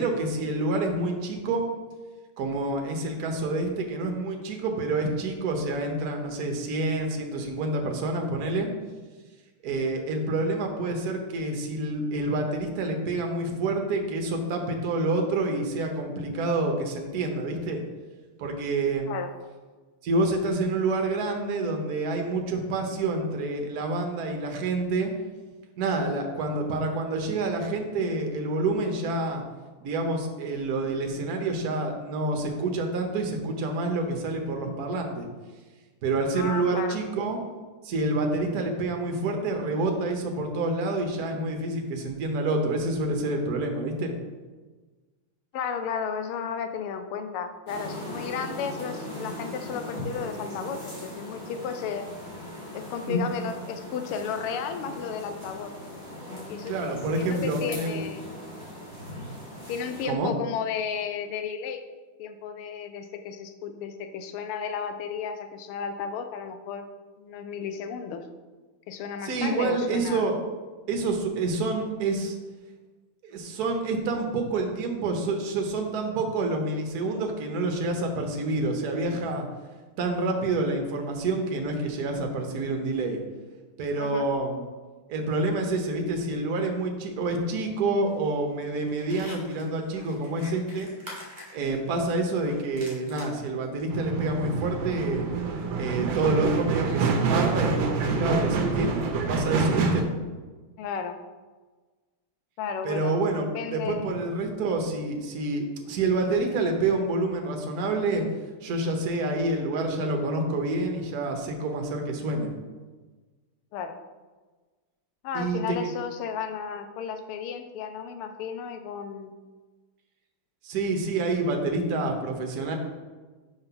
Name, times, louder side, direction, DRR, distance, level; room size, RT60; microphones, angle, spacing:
voice 1, 0.0-1.6 2.4-8.7 9.6-17.8 18.4-19.1 20.0-25.1 25.8-29.4 29.8-35.3 36.0-37.4 37.8-44.1 56.7-58.0 60.1-60.3 69.2-70.4 70.9-72.4 73.2-79.5 80.0-83.2 83.8-84.6 85.1-90.9 91.5-95.3 95.7-100.1 102.8-108.2 108.6-112.5 115.3-115.9 120.6-122.7, right 2 dB, 55° right, 3 dB, 1.2 m, -28 dB
voice 2, 36.3-37.0 45.5-52.1 52.7-55.7 56.5-58.3 59.7-61.8 62.2-66.9 67.2-68.2 68.9-70.3 84.0-84.3 100.8-101.2 102.6-103.2 103.5-104.2 113.7-114.0 115.2-119.3, left 6 dB, 90° left, 7 dB, 1.5 m, -33 dB
sound 1, 47.7-60.0, left 1 dB, 10° left, 2.0 m, -38 dB
sound 2, 88.1-88.3 88.6-93.3 93.7-93.8, left 1 dB, 10° right, 2.0 m, -45 dB
sound 3, 93.9-100.0, right 5 dB, 70° right, 1.3 m, -27 dB
5.6 x 4.0 x 5.6 m, 1.3 s
omnidirectional pair, 2.4 m